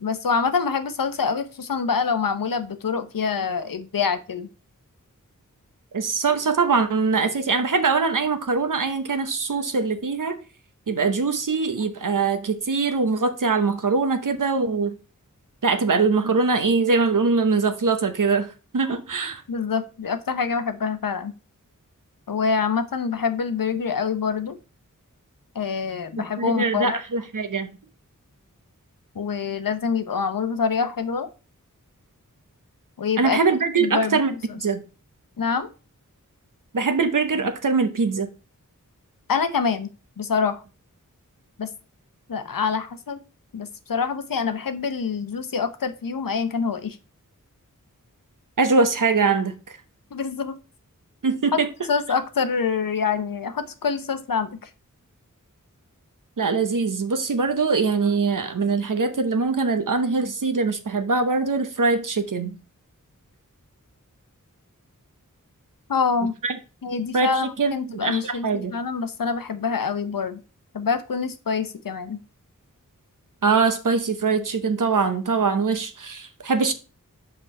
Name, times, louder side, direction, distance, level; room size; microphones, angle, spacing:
voice 1, 0.0-4.5 19.5-21.3 22.3-24.6 25.5-27.0 29.1-31.3 33.0-33.4 33.8-34.2 34.5-34.6 35.4-35.7 39.3-39.9 40.2-40.6 41.6-41.7 42.3-43.2 43.5-47.0 50.1-50.6 51.5-51.6 51.9-54.7 65.9-66.3 66.8-70.4 70.7-72.2, left 5 dB, 85° left, 0.7 m, -25 dB
voice 2, 5.9-10.4 10.9-15.0 15.6-18.5 18.7-19.4 26.2-27.8 33.2-34.3 34.6-34.8 36.7-38.3 48.6-49.6 51.2-51.7 56.4-62.5 66.4-66.5 67.1-68.8 73.4-76.7, right 4 dB, 70° right, 0.8 m, -22 dB
5.5 x 4.8 x 4.3 m
wide cardioid pair, 65°, 33 cm